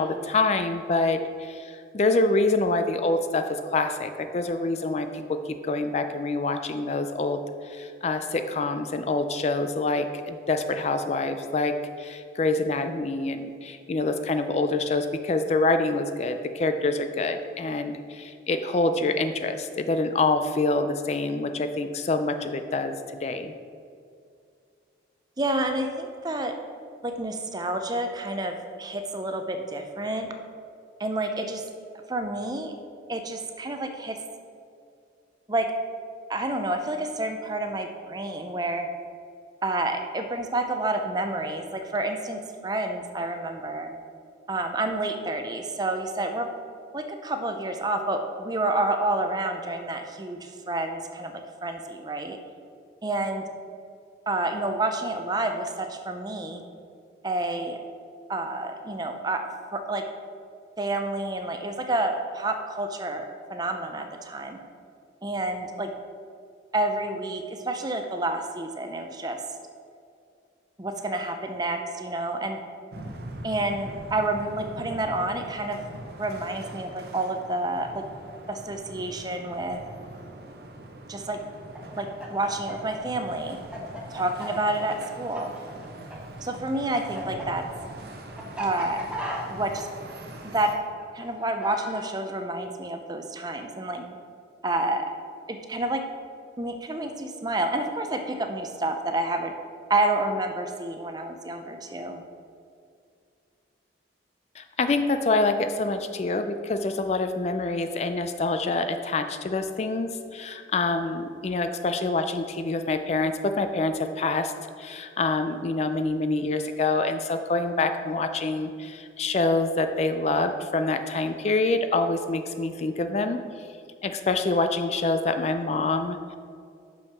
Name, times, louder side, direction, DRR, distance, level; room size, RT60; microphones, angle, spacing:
voice 1, 0.0-22.9 23.2-23.5 104.6-114.5 114.8-123.7 124.0-126.4, left 3 dB, 35° left, 8 dB, 0.3 m, -26 dB
voice 2, 25.4-26.5 27.0-30.3 31.0-31.6 32.1-32.7 33.1-34.2 35.5-35.7 36.3-38.9 39.6-43.9 44.5-46.5 46.9-52.4 53.0-53.4 54.3-56.6 57.2-57.8 58.3-60.0 60.8-64.6 65.2-65.9 66.7-69.4 70.8-72.6 73.4-75.8 76.2-78.0 78.5-79.8 81.1-81.4 82.0-83.6 84.1-85.5 86.4-87.6 88.6-89.0 89.5-89.9 90.5-90.7 91.1-94.0 94.6-95.1 95.5-96.0 96.6-99.5 99.9-102.2, right 2 dB, 20° right, 6 dB, 0.6 m, -29 dB
sound 1, 72.9-90.8, right 1 dB, 55° right, 0.8 m, -42 dB
Chicken rooster, 81.7-86.2 86.4-92.0, equal, 5° right, 0.9 m, -37 dB
6.4 x 5.8 x 5.8 m, 2.4 s
head